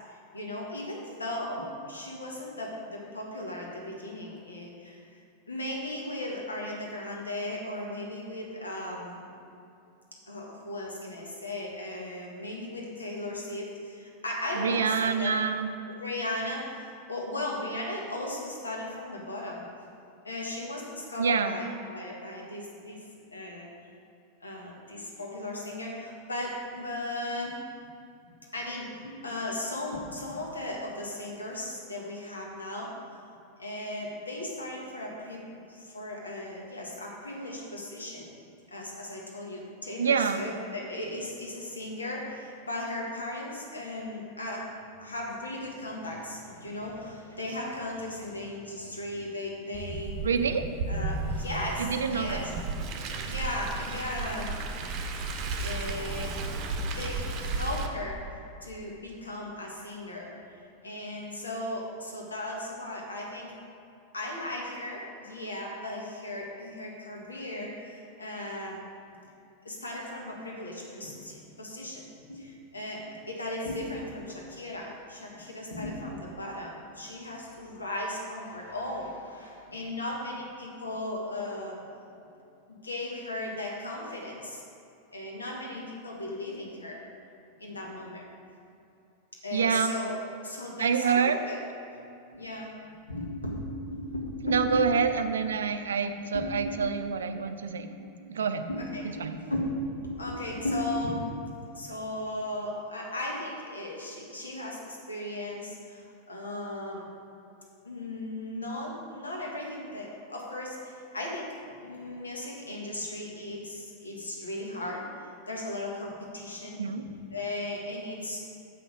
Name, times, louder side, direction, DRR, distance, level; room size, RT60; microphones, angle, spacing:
voice 1, 0.3-5.0 5.5-9.2 10.3-15.3 15.9-19.6 20.2-23.7 24.4-27.6 28.5-32.9 33.6-38.3 38.7-44.6 45.0-50.1 50.9-52.5 53.2-54.5 55.6-56.3 56.9-58.2 58.6-60.3 60.8-63.5 64.1-68.8 69.6-81.8 82.8-84.6 85.1-87.0 87.6-88.3 89.4-91.6 92.3-92.7 93.1-94.8 96.3-96.8 98.3-98.4 98.7-101.3 101.7-107.1 107.8-111.5 111.8-115.0 115.5-118.4, left 1 dB, 75° left, -1 dB, 1.6 m, -36 dB
voice 2, 14.6-15.7 21.2-21.6 40.0-40.4 50.2-50.7 51.8-52.4 89.5-90.0 90.8-91.4 94.4-97.9 98.3-98.7 99.2-99.4 116.8-117.0, right 6 dB, 65° right, 9 dB, 0.5 m, -27 dB
Car, 49.7-57.9, right 3 dB, 35° right, 0.8 m, -34 dB
7.6 x 6.1 x 5.2 m, 2.7 s
figure-of-eight pair, 90°, 0 cm